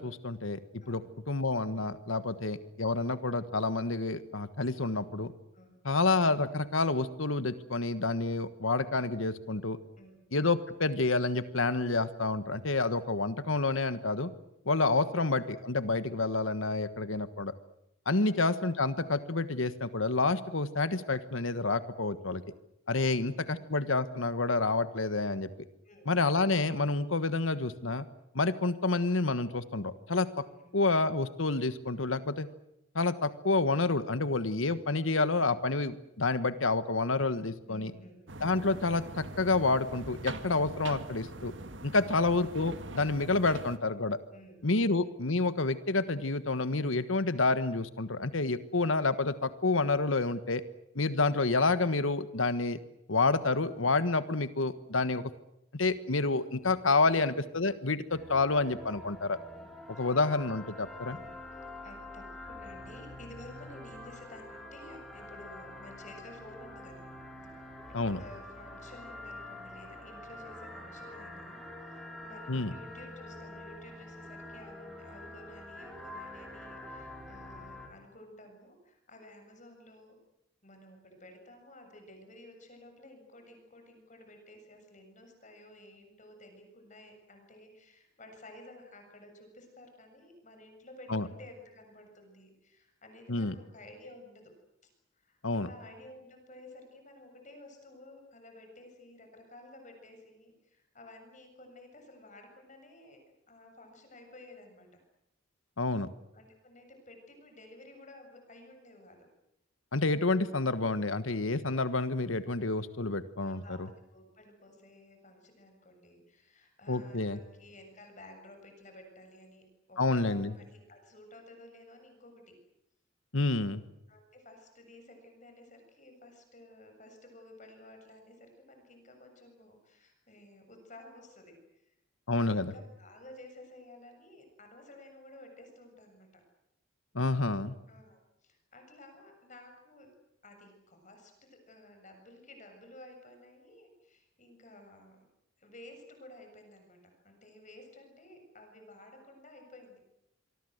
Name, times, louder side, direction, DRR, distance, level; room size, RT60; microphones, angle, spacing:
voice 1, 0.0-0.6 0.9-5.3 5.8-9.8 10.3-14.3 14.6-17.5 18.0-22.4 22.9-25.5 26.1-28.0 28.3-30.3 30.7-32.5 32.9-37.9 38.4-41.5 41.8-44.2 44.6-50.6 50.9-52.8 53.1-55.2 55.7-59.4 60.0-61.2 67.9-68.2 72.5-72.7 91.1-91.2 93.3-93.5 95.4-95.7 105.8-106.1 109.9-113.6 116.9-117.4 120.0-120.5 123.3-123.8 132.3-132.7 137.1-137.7, left 3 dB, 90° left, 13 dB, 1.4 m, -29 dB
voice 2, 10.0-10.4 14.9-15.2 18.2-18.4 23.0-23.6 25.8-26.4 30.4-30.7 37.7-38.2 42.0-42.3 44.3-44.9 59.5-59.7 60.0-60.2 61.1-61.3 61.8-67.1 67.4-80.2 80.6-94.5 94.8-94.9 95.2-103.2 103.5-105.0 106.3-109.3 113.4-122.6 124.1-132.0 132.3-136.4 137.9-140.1 140.4-145.3 145.6-150.0, left 1 dB, 40° left, 5 dB, 7.2 m, -53 dB
sound 1, 38.3-43.8, right 2 dB, 65° right, 1.9 m, -43 dB
sound 2, 58.1-77.9, left 1 dB, ahead, 5.9 m, -46 dB
26.0 x 23.5 x 8.0 m, 0.83 s
head